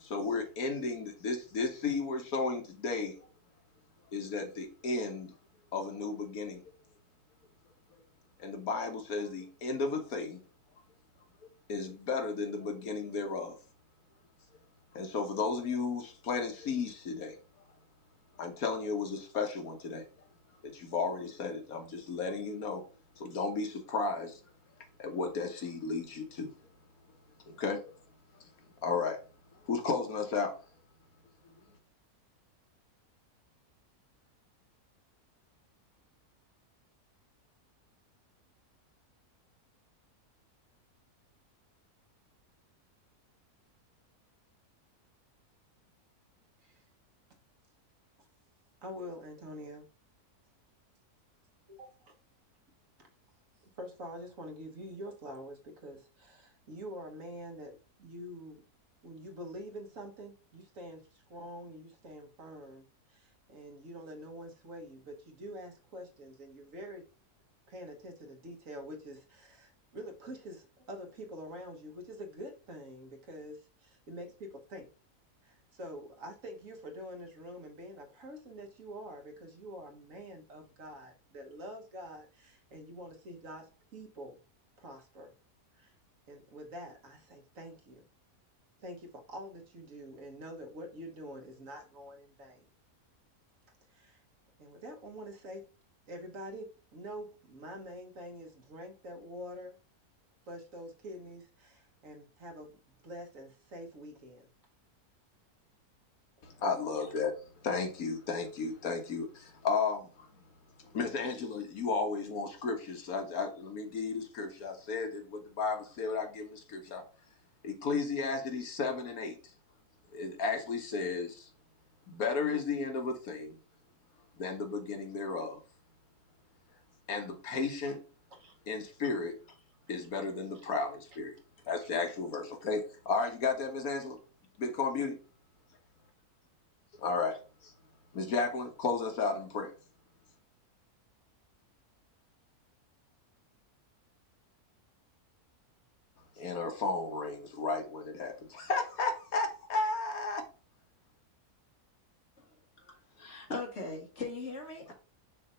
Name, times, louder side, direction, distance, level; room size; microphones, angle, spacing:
voice 1, 0.0-3.3 4.1-5.3 5.7-6.6 7.9-8.0 8.4-10.4 11.7-13.5 14.9-17.4 18.4-20.0 20.6-22.8 23.2-24.4 25.0-26.5 27.5-27.9 28.8-29.2 29.6-30.5 106.4-107.4 107.6-110.3 110.9-117.0 117.6-119.3 120.1-121.5 122.1-123.5 124.4-125.6 127.1-128.0 128.7-129.3 129.9-131.3 131.7-134.2 134.6-135.1 137.0-137.7 138.1-139.7 146.4-150.4, left 4 dB, 70° left, 1.5 m, -34 dB
voice 2, 48.8-49.8 51.7-52.1 53.8-58.6 59.0-67.1 67.7-74.9 75.4-84.4 84.8-85.3 85.8-85.9 86.3-88.0 88.8-92.7 93.9-94.2 94.6-95.7 96.1-99.8 100.5-104.5 128.3-128.5 130.6-130.7 131.7-131.9, equal, 60° right, 1.6 m, -46 dB
voice 3, 152.8-154.9, left 3 dB, 50° left, 2.0 m, -40 dB
6.3 x 2.9 x 5.5 m
omnidirectional pair, 1.6 m